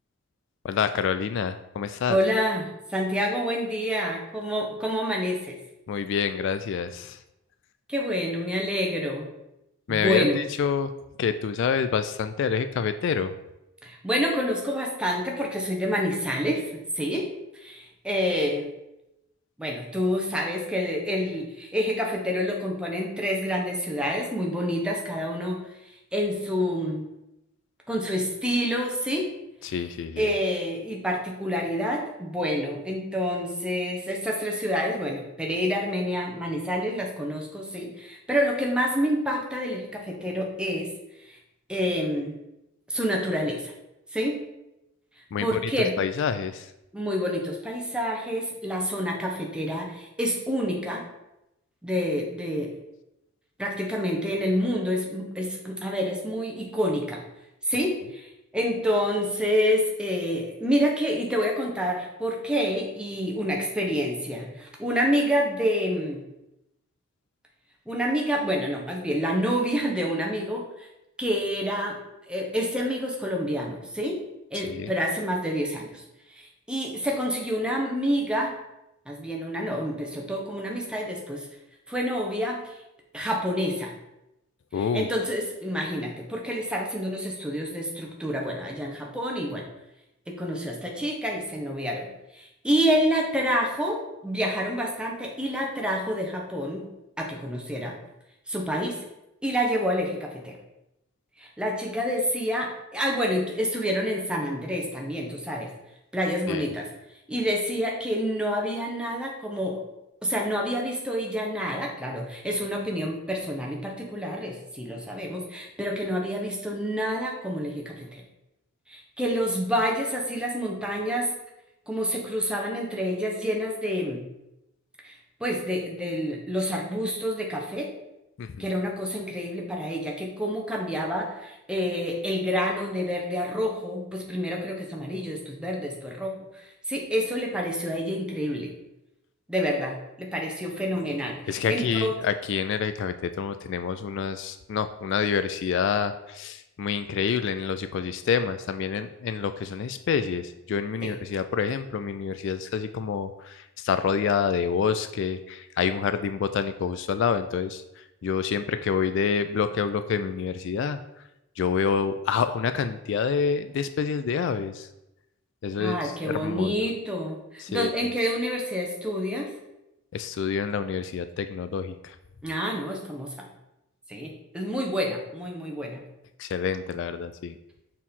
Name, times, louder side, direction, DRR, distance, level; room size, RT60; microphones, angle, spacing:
voice 1, 0.6-2.2 5.9-7.2 9.9-10.9 11.2-13.4 29.6-30.3 45.3-45.7 46.0-46.7 74.5-74.9 84.7-85.1 106.5-106.7 128.4-128.6 141.5-161.0 161.6-164.9 165.6-166.9 167.6-168.1 170.1-172.2 176.4-177.6, left 6 dB, 60° left, 11 dB, 0.3 m, -27 dB
voice 2, 2.1-5.6 7.9-9.3 9.9-10.4 13.8-16.6 17.0-18.7 19.6-25.6 26.1-27.0 27.9-29.3 29.6-29.7 30.2-40.9 41.3-41.4 41.7-42.4 42.9-43.7 44.1-44.4 45.4-45.9 46.9-51.0 51.8-52.7 53.6-57.2 57.7-66.2 67.9-70.9 71.2-72.0 72.3-74.2 74.5-76.0 76.3-78.5 79.1-81.5 81.9-82.7 83.1-83.9 84.9-89.6 90.3-96.9 97.2-97.9 98.5-99.0 99.4-100.5 101.4-105.7 106.1-106.9 107.3-109.8 110.2-118.2 118.9-121.3 121.9-124.2 125.0-127.9 128.6-136.3 136.9-138.7 139.5-142.2 151.0-151.1 165.8-169.5 172.4-173.3 174.1-176.0, equal, 5° right, -1 dB, 1.0 m, -28 dB
6.1 x 4.4 x 3.7 m, 0.90 s
head